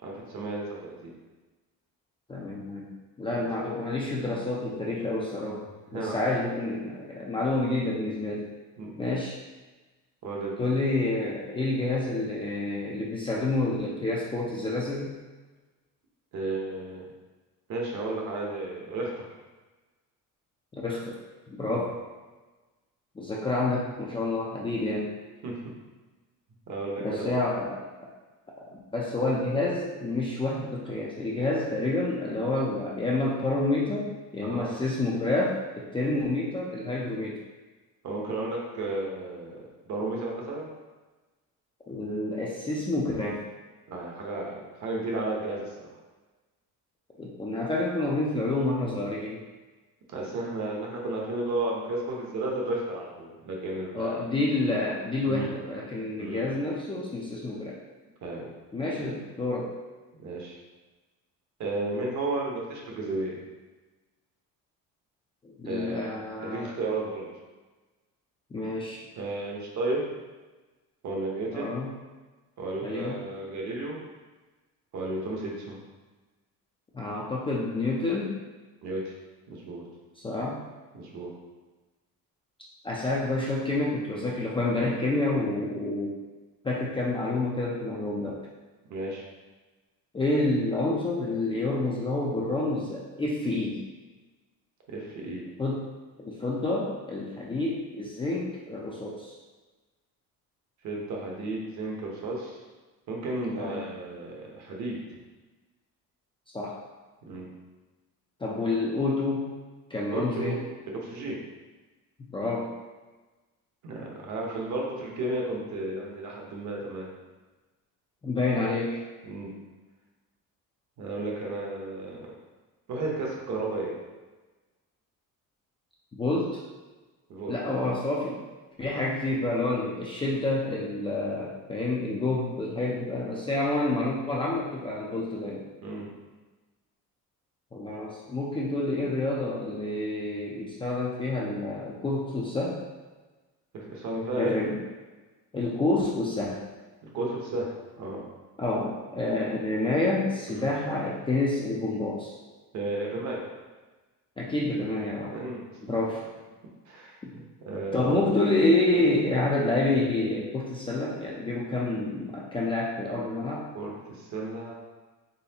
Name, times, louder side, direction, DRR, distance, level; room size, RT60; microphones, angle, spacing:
voice 1, 0.0-1.1 5.9-6.2 8.8-9.0 10.2-10.6 16.3-17.0 17.7-19.3 21.7-21.8 25.4-25.6 26.7-27.4 34.4-34.9 38.0-39.6 39.9-40.7 43.9-45.9 50.1-54.3 55.2-55.5 56.2-56.5 58.2-58.5 59.0-59.1 60.2-60.6 61.6-63.4 65.7-66.0 66.4-67.3 69.2-70.1 71.0-71.7 72.6-74.0 74.9-75.8 78.8-79.1 79.5-79.8 80.9-81.3 88.9-89.2 94.9-95.5 100.8-102.6 103.1-105.0 107.3-107.5 110.1-111.4 113.8-117.1 119.2-119.5 121.0-122.3 122.9-123.9 127.3-127.5 135.8-136.1 143.7-144.6 147.0-147.7 148.0-148.3 150.5-150.7 152.7-153.4 155.3-155.6 156.9-158.3 163.7-164.7, right 2 dB, 55° right, -2 dB, 1.0 m, -33 dB
voice 2, 2.3-5.6 5.9-8.5 9.0-9.4 10.6-15.2 20.7-21.2 21.5-22.0 23.2-25.1 27.0-27.9 28.9-37.4 41.9-43.4 47.2-49.4 53.9-57.8 58.7-59.8 65.4-66.8 68.5-69.0 71.5-71.9 72.8-73.2 76.9-78.4 80.2-80.6 82.8-86.1 86.6-88.4 90.1-93.8 95.6-95.8 96.2-99.3 103.5-103.9 106.5-106.8 108.4-109.5 109.9-110.6 112.3-112.7 118.2-119.0 126.1-126.6 127.5-128.4 128.8-135.6 137.7-142.8 144.4-144.8 145.5-146.6 148.6-152.4 154.4-155.4 155.8-156.3 157.2-157.3 157.9-163.7, left 2 dB, 15° left, -4 dB, 0.3 m, -28 dB
4.1 x 3.2 x 2.8 m, 1.2 s
cardioid pair, 150°, 34 cm